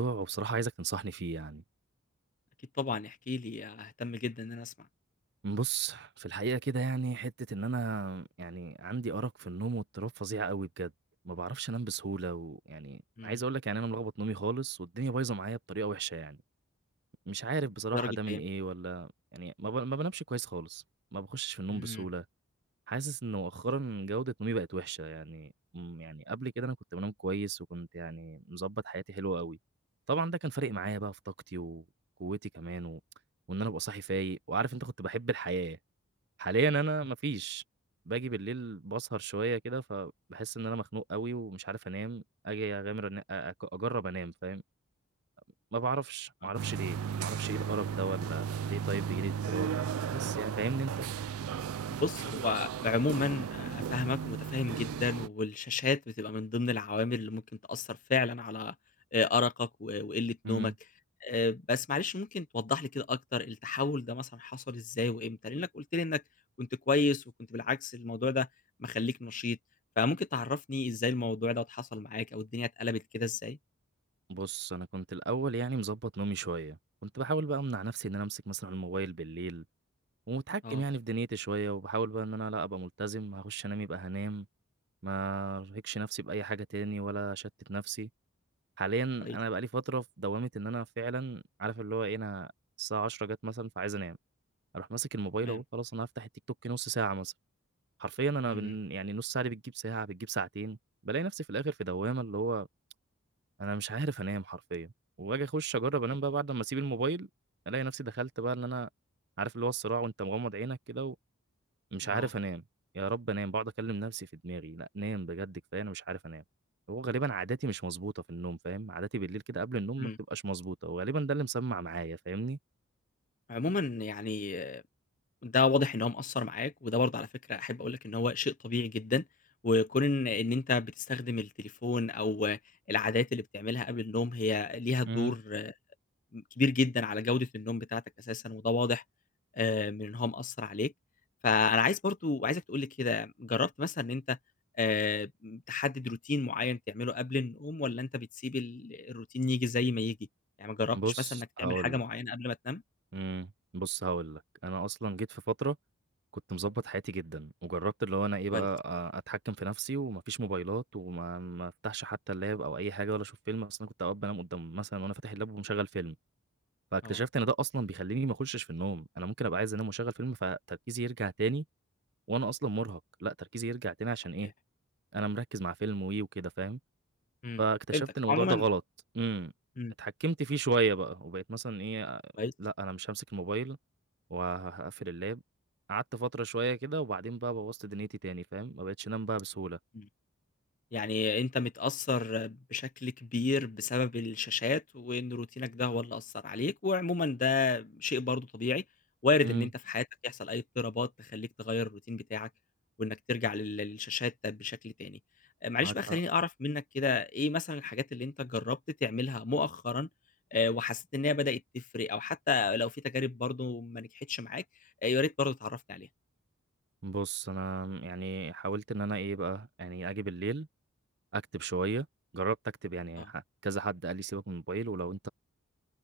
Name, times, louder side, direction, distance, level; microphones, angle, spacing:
voice 1, 0.0-1.6 5.4-10.9 11.2-16.4 17.3-20.8 21.1-22.2 22.9-29.6 30.1-31.8 32.2-33.0 33.5-35.8 36.4-37.6 38.1-44.6 45.7-49.7 50.1-51.1 60.4-60.7 74.3-79.6 80.3-84.5 85.0-88.1 88.8-92.5 92.8-94.2 94.7-96.3 96.6-97.3 98.0-100.8 101.0-102.7 103.6-104.9 105.2-107.3 107.7-108.9 109.4-111.2 111.9-112.6 112.9-116.4 116.9-122.6 135.1-135.3 150.9-152.0 153.1-153.5 153.7-155.8 156.5-166.1 166.9-171.6 172.3-174.5 175.1-176.8 177.6-178.8 179.1-179.5 180.0-182.3 182.6-183.8 184.3-185.4 185.9-189.8 199.4-199.7 205.8-206.2 217.0-220.7 221.3-222.1 222.3-222.6 222.8-225.3, right 4 dB, 50° right, 0.7 m, -34 dB
voice 2, 2.8-4.7 13.2-13.4 17.9-18.4 21.7-22.0 52.0-57.4 57.7-58.7 59.1-60.7 61.2-66.2 66.6-67.2 67.5-68.5 68.8-69.6 70.0-73.6 80.6-80.8 89.2-89.4 95.4-95.6 98.5-98.7 112.1-112.3 120.0-120.2 123.5-124.8 125.4-129.2 129.6-132.6 132.9-135.7 136.3-139.0 139.5-140.9 141.4-144.4 144.8-150.2 150.6-152.8 158.5-158.7 167.0-167.2 177.4-177.6 177.9-178.6 179.8-179.9 182.4-182.5 189.9-190.1 190.9-198.8 199.2-202.5 203.0-205.2 205.6-210.1 210.5-214.6 215.0-216.1, left 4 dB, 35° left, 0.7 m, -31 dB
sound 1, 46.5-55.3, right 7 dB, 90° right, 0.4 m, -35 dB
head